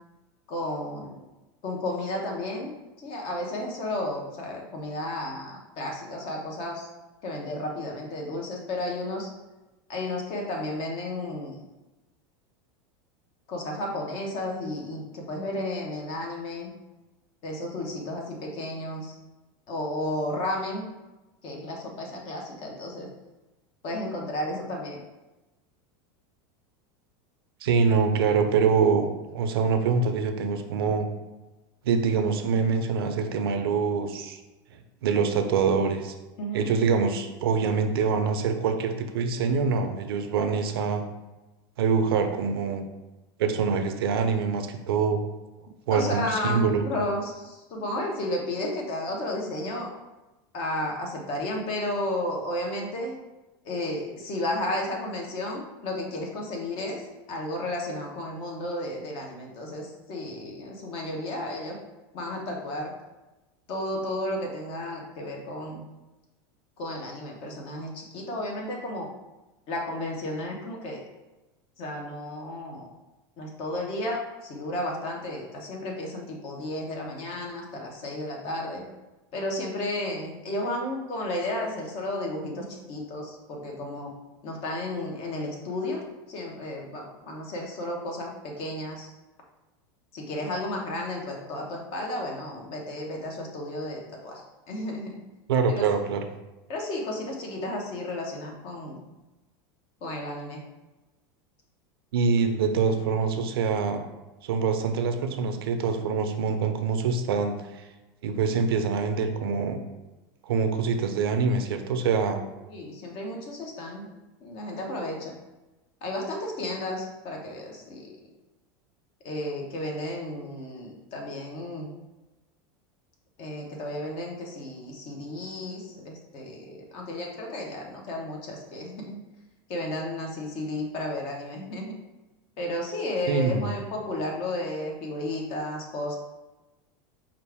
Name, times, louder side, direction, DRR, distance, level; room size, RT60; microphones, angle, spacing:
voice 1, 0.5-1.2 1.6-2.7 3.0-6.9 7.2-9.3 9.9-11.6 13.5-16.7 17.4-19.1 19.7-20.9 21.4-23.1 23.8-25.0 36.4-36.7 45.9-49.9 50.5-53.2 53.6-61.8 62.1-62.9 63.7-65.8 66.8-69.1 69.7-71.0 71.8-72.9 73.4-78.9 79.3-84.1 84.4-86.0 86.3-89.1 90.1-95.2 95.7-95.9 96.7-99.0 100.0-100.6 112.7-114.1 114.4-115.3 116.0-118.1 119.2-121.9 123.4-129.2 129.7-131.9 132.6-136.2, left 1 dB, 50° left, 0 dB, 1.1 m, -33 dB
voice 2, 27.6-31.1 31.8-34.4 35.0-36.1 36.5-41.0 41.8-42.9 43.4-45.2 45.9-46.8 95.5-96.3 102.1-104.0 104.4-107.8 108.2-109.8 110.5-112.4 133.3-133.7, right 5 dB, 90° right, 7 dB, 0.5 m, -25 dB
5.2 x 2.5 x 3.4 m, 1.1 s
supercardioid pair, 125°, 12 cm